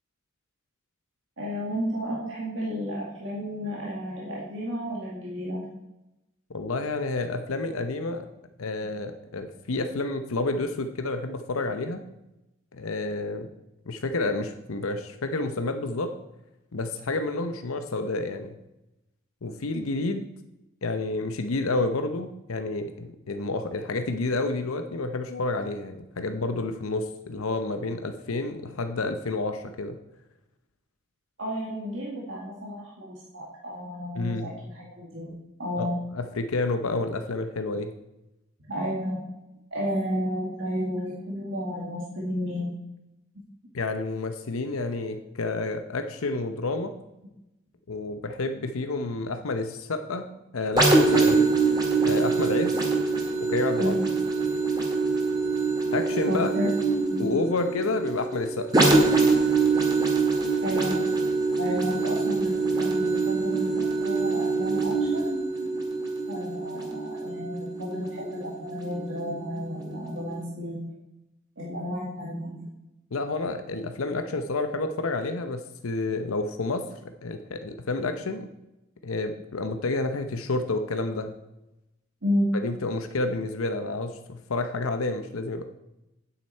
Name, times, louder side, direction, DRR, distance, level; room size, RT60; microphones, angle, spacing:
voice 1, 1.4-5.6 31.4-35.3 35.6-36.0 38.7-39.2 39.7-42.7 53.8-54.0 56.2-56.7 57.1-57.3 60.6-61.0 61.6-65.3 66.3-70.8 71.6-72.7 82.2-82.5, equal, 60° right, -4 dB, 1.9 m, -32 dB
voice 2, 6.5-8.3 8.6-12.0 12.7-13.5 13.9-16.1 16.7-18.5 19.4-20.3 20.8-30.0 34.2-34.5 35.8-37.9 43.7-46.9 47.9-50.3 50.5-51.4 52.0-52.8 53.4-54.0 55.9-56.5 57.2-58.7 73.1-78.5 79.0-81.3 82.6-85.7, left 2 dB, 75° left, 7 dB, 0.7 m, -29 dB
sound 1, 50.8-68.3 68.8-69.0, right 3 dB, 20° right, 2.0 m, -24 dB
9.4 x 8.7 x 4.5 m, 0.92 s
head